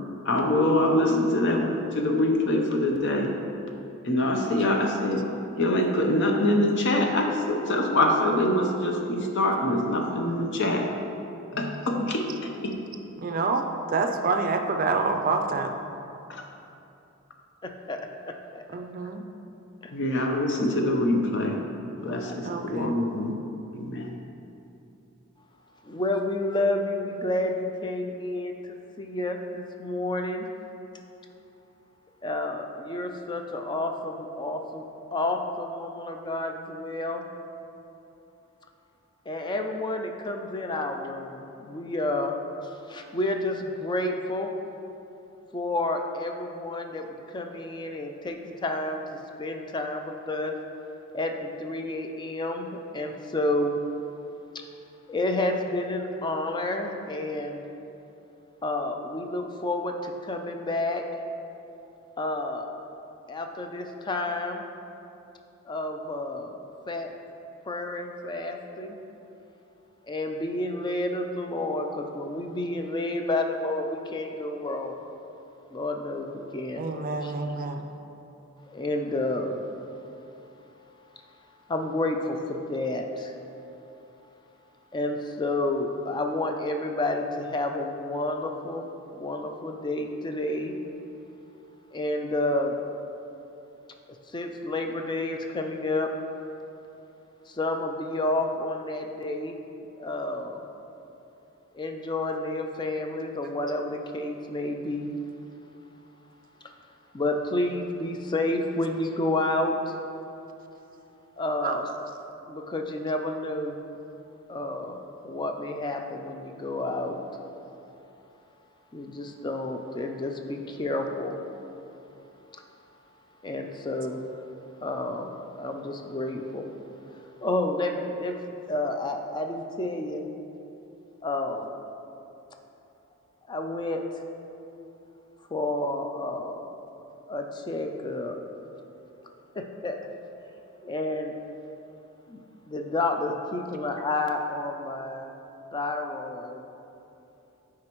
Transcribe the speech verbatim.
I'll go, I'll listen to that, to the replay for the day. And I see, I said, you ain't put nothing in the chat. I said, that's why I said they must just be starting. There's nothing in the chat. Okay. You know, that's funny. I forgot all about that. mm-hmm. Yeah, I'll listen to the replay. Blessings. Okay. Amen. Well, we love you. We're glad you came in to see us this morning. Uh, you're such an awesome, awesome, awesome woman of God as well. And everyone that comes in our room, we uh, we're just grateful for everyone that would come in and take the time to spend time with us at the three a.m. And so it has been an honor, and uh, we look forward to coming back uh, after this time of uh, fast, prayer and fasting, and being led of the Lord, because when we being led by the Lord, we can't go wrong. Lord knows we can. Amen. Amen. And uh, I'm grateful for that. And so I want everybody to have a wonderful, wonderful day today. And uh, since Labor Day is coming up, some will be off on that day, uh, enjoying their families or whatever the case may be. But please be safe when you go out, uh, because you never know uh, what may happen when you go out. You just don't, and just be careful. And so uh, I'm just grateful. Oh, let me, let me, uh, I, I didn't tell you, um, I went for uh, a checkup, and the doctor's keeping an eye on my thyroid,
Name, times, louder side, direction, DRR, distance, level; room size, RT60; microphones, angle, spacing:
voice 1, 0.2-3.3 4.0-5.2 5.6-10.9 11.5-12.7 16.3-16.5 19.9-21.6 22.0-23.3 23.7-24.1, left 1 dB, 60° left, 2 dB, 0.7 m, -24 dB
voice 2, 11.5-11.9 13.2-13.6 13.9-15.7 18.7-19.3 22.4-23.0 76.8-77.9 111.6-111.8, right 4 dB, 40° right, 5 dB, 0.4 m, -27 dB
voice 3, 17.6-18.6 19.8-19.9 22.0-22.4 25.4-30.5 32.2-34.8 35.1-37.2 39.3-44.5 45.5-50.6 51.1-53.8 54.5-54.7 55.1-57.6 58.6-61.0 62.2-62.7 63.3-64.6 65.6-67.1 67.7-69.0 70.0-75.0 75.7-76.8 77.2-77.3 78.6-83.4 84.9-90.7 91.9-92.8 94.1-96.1 97.5-99.6 100.0-100.6 101.7-110.0 111.4-112.0 112.5-113.8 114.5-117.2 118.9-121.4 122.5-123.0 123.4-130.2 131.2-131.7 133.5-134.2 135.4-136.6 137.3-138.4 139.5-140.0 140.8-141.3 142.3-145.3 145.7-146.7, left 2 dB, 20° left, 4 dB, 0.4 m, -30 dB
9.4 x 4.8 x 3.0 m, 2.8 s
head